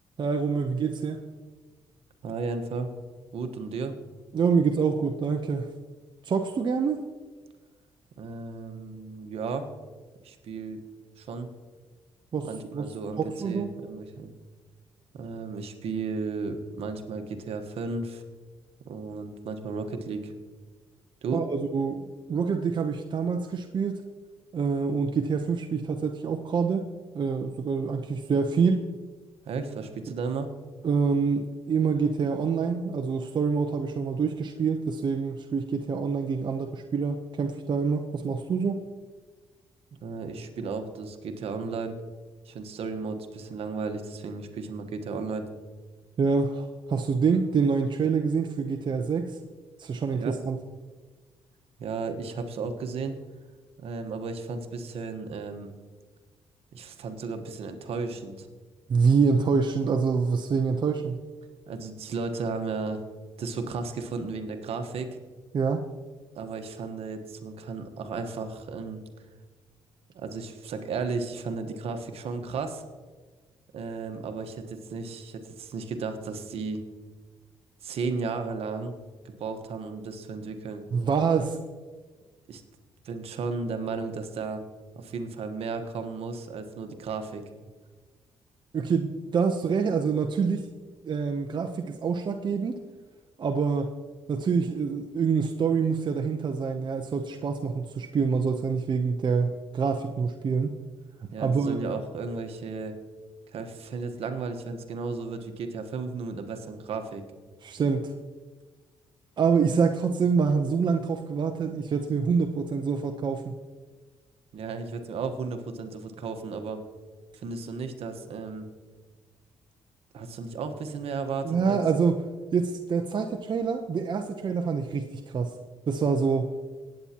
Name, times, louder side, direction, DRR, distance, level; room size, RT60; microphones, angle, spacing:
voice 1, 0.2-1.2 4.3-5.7 6.2-7.0 12.3-12.8 13.2-13.7 21.3-24.0 24.5-26.9 27.1-28.8 30.8-38.8 46.2-49.4 49.8-50.6 58.9-61.2 65.5-65.8 80.9-81.6 88.7-90.7 91.0-92.8 93.4-93.9 94.3-100.7 101.4-101.8 107.6-108.1 109.4-113.5 121.4-122.2 122.5-125.5 125.9-126.5, right 5 dB, 45° right, 5 dB, 0.8 m, -26 dB
voice 2, 2.2-2.9 3.3-4.0 8.2-9.7 10.2-10.8 11.2-11.5 12.4-13.2 13.4-14.3 15.1-18.2 18.9-20.3 21.2-21.5 29.4-30.5 40.0-42.0 42.5-45.5 50.1-50.4 51.8-53.1 53.8-55.7 56.7-58.5 61.7-63.0 63.4-65.2 66.3-69.0 70.1-72.8 73.7-76.8 77.8-78.9 79.2-80.8 82.5-82.6 83.0-84.6 84.9-87.4 101.3-102.9 103.5-107.2 114.5-116.8 117.4-118.7 120.1-121.8, right 4 dB, 70° right, 7 dB, 1.2 m, -34 dB
18.5 x 8.7 x 2.9 m, 1.4 s
supercardioid pair, 70°, 11 cm